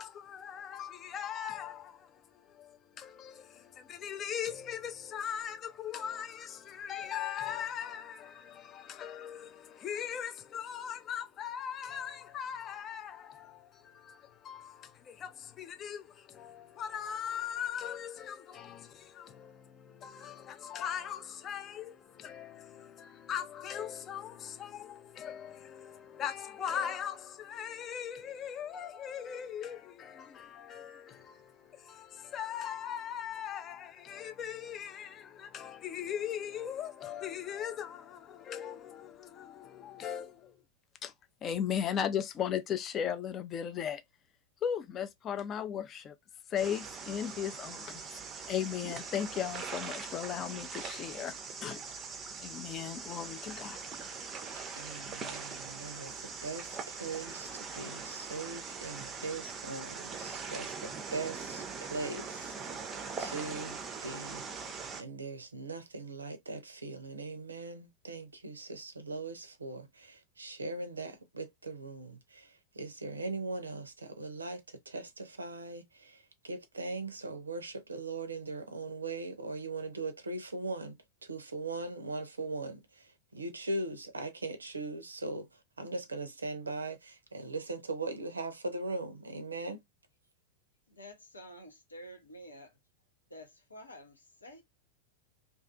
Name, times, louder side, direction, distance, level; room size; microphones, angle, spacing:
voice 1, 0.0-40.6 41.0-41.1 41.4-44.0 44.6-46.2 46.5-48.0 48.5-51.8 52.4-53.8, left 9 dB, 30° left, 0.4 m, -38 dB
sound 1, 46.6-65.0, right 5 dB, 25° right, 0.5 m, -42 dB
voice 2, 54.7-62.6 63.2-89.8, right 3 dB, 75° right, 0.5 m, -40 dB
voice 3, 90.9-92.8 93.3-94.6, equal, 80° left, 0.8 m, -50 dB
2.5 x 2.4 x 2.3 m
figure-of-eight pair, 90°, 0 cm